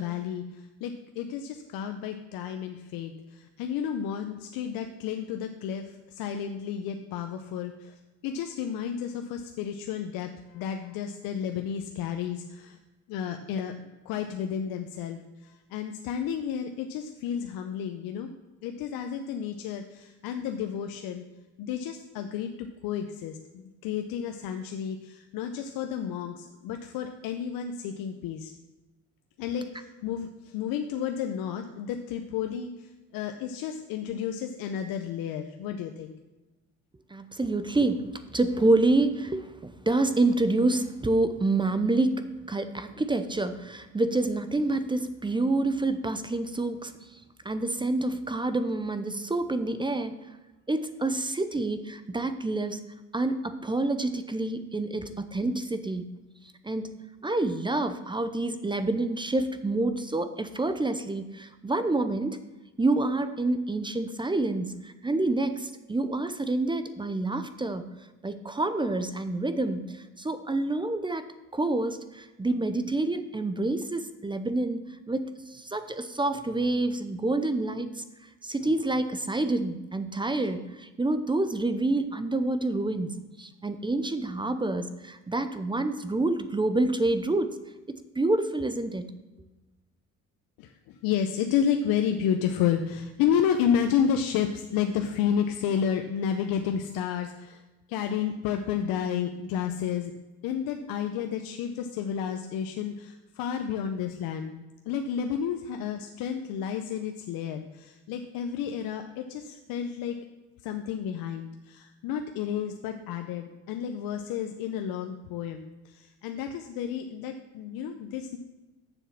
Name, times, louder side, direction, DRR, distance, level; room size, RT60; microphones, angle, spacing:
voice 1, 0.0-8.0 8.2-12.8 13.1-13.7 14.1-18.3 18.6-21.2 21.6-28.5 29.4-36.1 90.6-97.6 97.9-100.1 100.4-110.2 110.6-118.4, left 8 dB, 75° left, 6 dB, 0.7 m, -31 dB
voice 2, 37.1-50.2 50.7-52.8 53.1-56.1 56.6-56.9 57.2-62.4 62.8-67.9 68.2-74.8 75.1-78.0 78.4-87.5 87.9-89.2, right 2 dB, 15° right, 10 dB, 0.6 m, -28 dB
7.3 x 6.9 x 5.9 m, 1.1 s
supercardioid pair, 80°, 35 cm